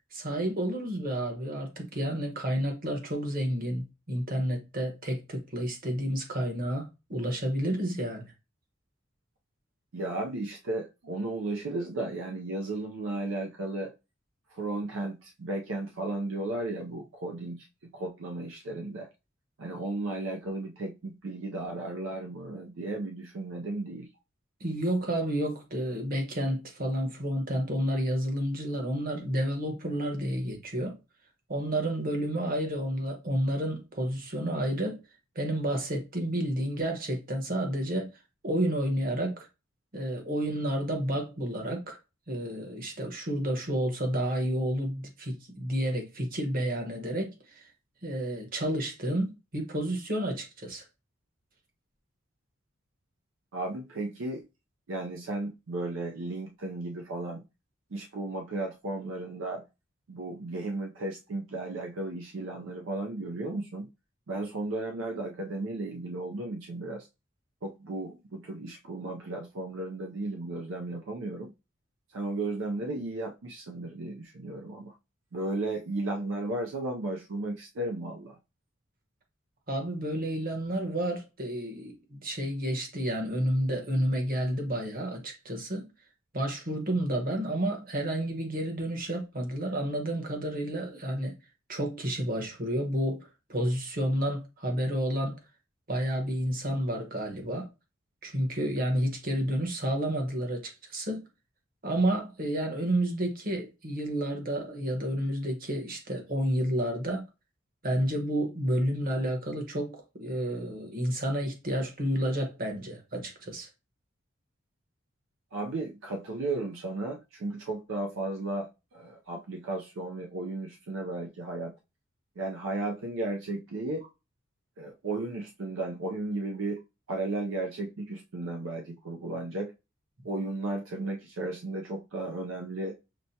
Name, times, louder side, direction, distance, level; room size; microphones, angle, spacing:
voice 1, 0.1-8.3 24.6-31.0 31.5-35.0 35.3-38.1 38.4-39.5 39.9-42.0 42.3-47.6 48.0-50.8 79.7-85.8 86.3-91.3 91.7-95.4 95.9-97.7 98.2-101.2 101.8-107.2 107.8-113.7, right 1 dB, 50° right, 1.1 m, -30 dB
voice 2, 9.9-13.9 14.5-19.1 19.6-24.1 53.5-54.4 54.9-57.4 57.9-59.6 60.1-63.9 64.3-67.1 67.6-71.5 72.1-74.9 75.3-78.4 115.5-121.7 122.4-124.0 124.8-126.8 127.1-129.7 130.2-133.0, right 2 dB, 85° right, 0.5 m, -34 dB
5.9 x 2.2 x 2.7 m
head